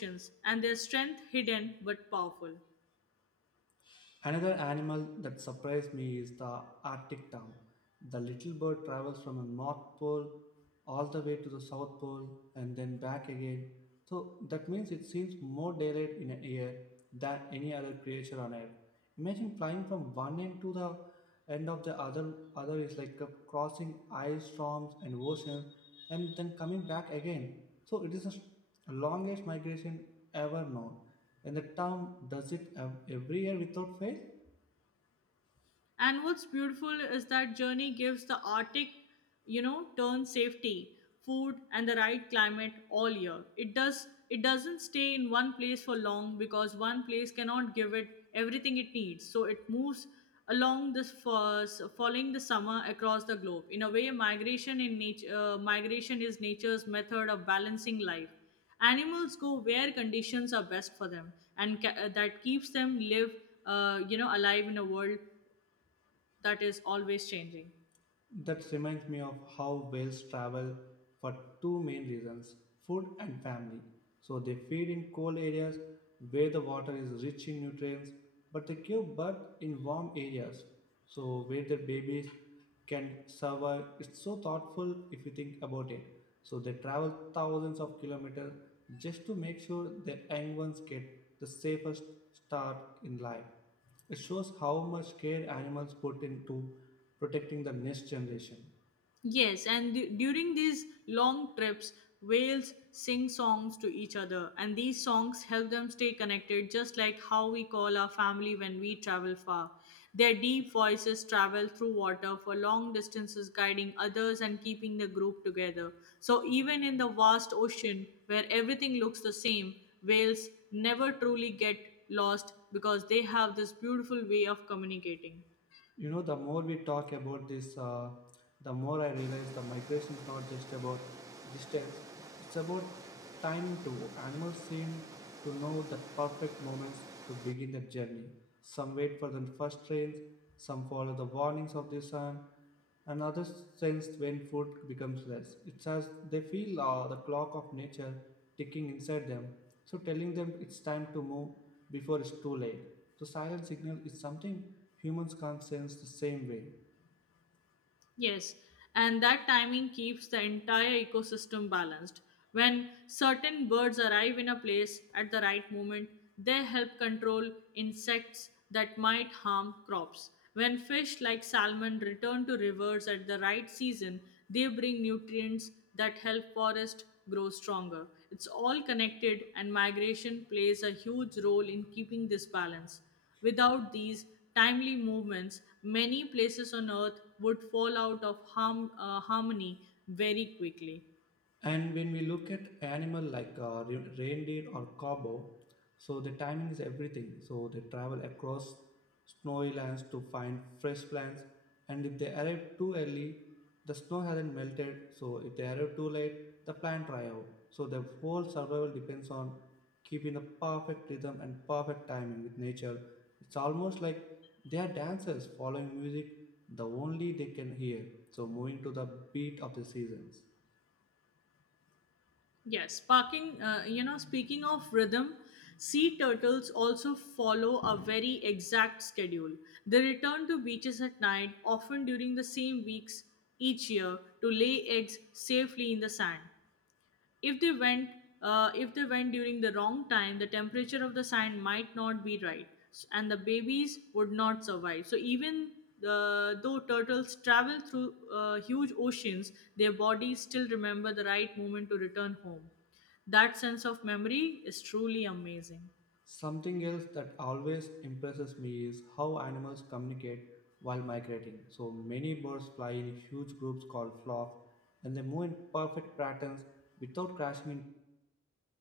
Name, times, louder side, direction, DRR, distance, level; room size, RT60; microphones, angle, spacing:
voice 1, 0.0-2.6 26.0-26.3 36.0-38.9 39.5-40.9 41.3-44.0 44.3-50.0 50.5-58.3 58.8-61.3 61.6-63.3 63.7-65.2 66.4-67.7 99.2-101.9 102.2-115.9 116.2-119.7 120.0-121.8 122.1-122.4 122.7-125.4 158.2-158.5 158.9-162.1 162.5-166.1 166.4-170.3 170.6-174.2 174.5-175.7 175.9-176.9 177.3-178.1 178.4-183.0 183.4-184.2 184.6-187.1 187.4-189.8 190.1-191.0 222.7-229.6 229.9-233.2 233.6-236.4 237.4-238.1 238.4-242.7 242.9-249.5 249.8-252.7 253.3-255.9, left 6 dB, 75° left, 16 dB, 0.5 m, -33 dB
voice 2, 3.9-7.5 8.0-10.3 10.9-13.6 14.1-16.8 17.1-18.7 19.2-21.0 21.5-25.6 26.1-27.5 27.9-28.4 28.9-30.0 30.3-30.9 31.4-34.2 68.3-70.7 71.2-72.5 72.9-73.8 74.3-75.8 76.2-78.1 78.5-80.6 81.1-82.4 82.9-86.0 86.4-88.6 88.9-91.0 91.4-92.0 92.5-93.4 94.1-96.7 97.2-98.7 126.0-128.1 128.6-131.0 131.4-131.9 132.5-132.9 133.4-135.0 135.4-137.0 137.3-138.3 138.6-140.2 140.6-142.4 143.1-143.5 143.8-148.2 148.6-149.5 149.9-151.5 151.9-152.8 153.2-154.6 155.0-156.7 191.6-195.4 196.1-198.7 199.4-201.4 201.9-203.4 203.8-206.4 206.7-207.5 207.8-209.5 210.1-213.0 213.5-214.2 214.6-216.3 216.7-218.1 218.4-220.3 256.3-260.4 260.8-264.5 265.0-266.6 267.0-267.8, left 2 dB, 25° left, 5 dB, 1.0 m, -39 dB
sound 1, 129.2-137.5, right 2 dB, 15° right, 0.6 m, -50 dB
17.0 x 13.0 x 2.8 m, 0.91 s
head